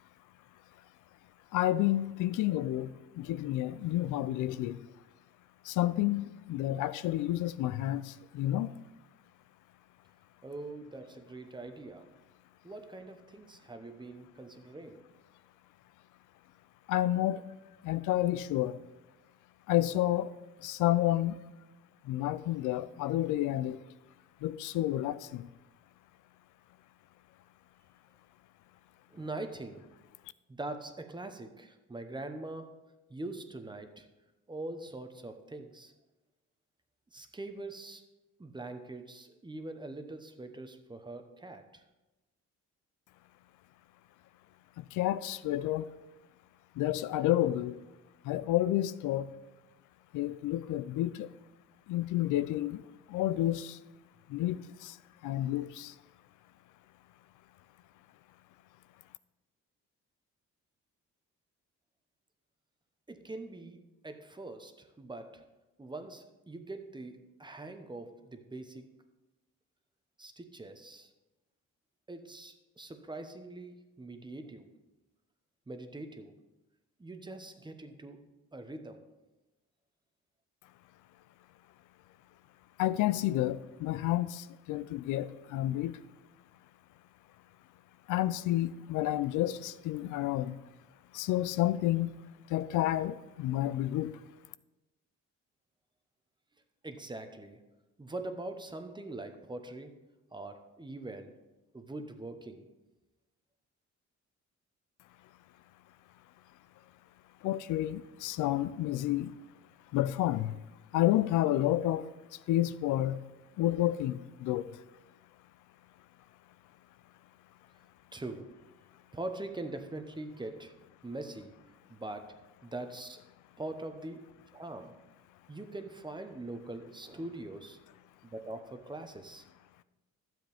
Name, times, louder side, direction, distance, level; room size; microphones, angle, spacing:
voice 1, 1.5-4.8 5.6-8.7 16.9-17.4 17.8-18.8 19.7-20.3 20.6-21.4 22.1-23.8 24.4-25.5 44.8-45.9 46.8-47.8 48.2-49.3 50.1-51.3 51.9-52.8 53.1-53.8 54.3-55.0 55.2-55.9 82.8-85.9 88.1-90.5 91.1-92.1 92.5-94.2 107.4-109.3 109.9-110.6 110.9-112.1 112.5-113.2 113.6-114.7, left 14 dB, 85° left, 0.5 m, -30 dB
voice 2, 10.4-12.2 12.6-15.1 29.1-29.9 30.5-32.8 33.1-34.1 34.5-35.9 37.1-38.0 38.4-41.8 63.1-65.5 65.8-69.0 70.2-71.1 72.1-74.7 75.7-76.4 77.0-78.2 78.5-79.1 96.8-97.6 98.0-100.0 100.3-101.4 101.7-102.7 118.1-118.6 119.1-120.7 121.0-121.6 121.9-123.2 123.6-125.0 125.5-127.8 128.2-129.4, right 2 dB, 15° right, 0.9 m, -43 dB
12.0 x 7.7 x 3.5 m
cardioid pair, 90°, 30 cm